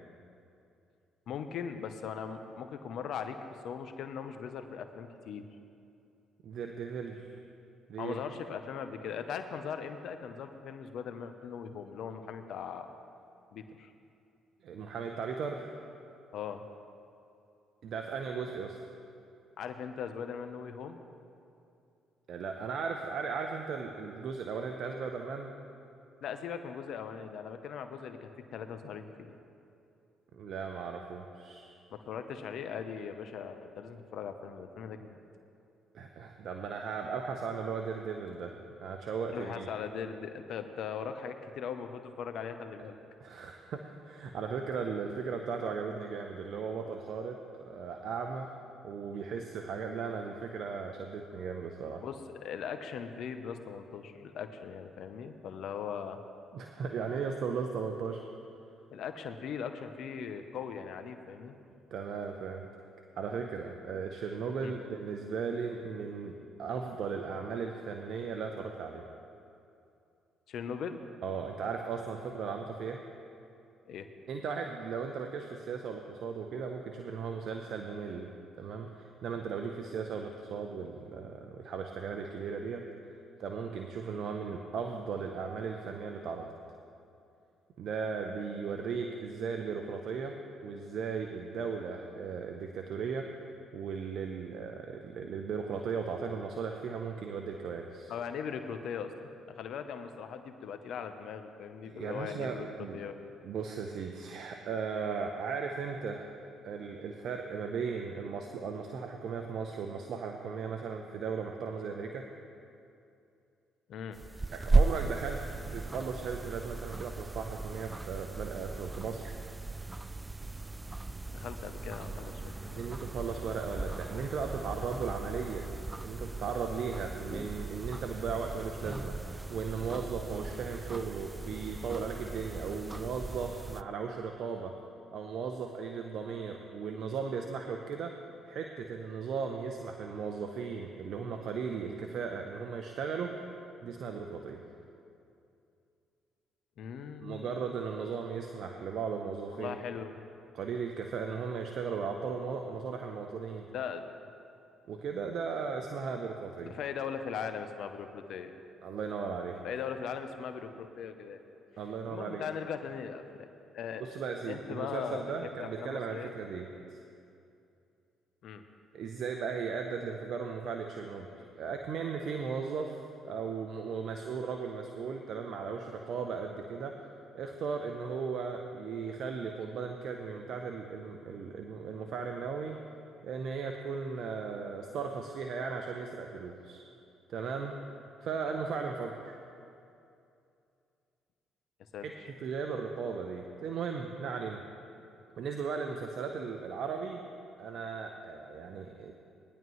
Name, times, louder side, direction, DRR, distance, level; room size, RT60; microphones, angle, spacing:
voice 1, 1.3-3.4 3.6-5.5 8.0-12.9 13.5-13.9 16.3-16.7 19.6-21.0 26.2-29.3 31.9-35.2 39.3-43.0 52.0-56.2 58.9-61.6 64.6-64.7 70.5-71.0 73.9-74.1 98.1-99.1 99.5-102.7 102.9-103.2 113.9-114.2 121.3-122.8 146.8-147.7 149.6-150.1 153.7-154.1 156.7-158.5 159.6-161.4 162.1-163.5 163.7-164.0 164.5-166.3 168.4-168.6 188.5-188.6 191.9-192.0, left 7 dB, 65° left, 8 dB, 0.8 m, -39 dB
voice 2, 6.4-7.4 7.9-8.2 14.6-15.7 17.8-18.8 22.3-25.5 30.3-31.7 35.9-38.5 38.8-39.7 43.2-47.4 47.6-48.5 48.8-52.0 56.5-58.2 61.9-62.7 63.2-69.1 71.2-73.0 74.3-78.3 78.6-82.9 83.4-86.5 87.8-90.4 90.6-93.3 93.7-98.1 101.9-103.0 103.4-106.3 106.6-112.2 114.5-115.4 115.7-119.3 122.8-125.6 126.0-129.2 129.5-134.7 135.1-138.2 138.5-143.4 143.8-144.6 147.2-149.8 150.5-153.7 154.9-156.8 158.8-159.6 161.8-162.5 164.0-167.0 168.9-171.3 171.6-177.0 177.3-182.8 183.2-186.8 187.3-187.8 188.2-189.4 192.0-192.1 192.4-194.6 195.4-197.2 197.6-199.1, right 5 dB, 65° right, 4 dB, 0.8 m, -37 dB
sound 1, 114.1-133.8, right 3 dB, 15° right, 0.3 m, -36 dB
19.5 x 10.5 x 3.2 m, 2.6 s
supercardioid pair, 60°, 0 cm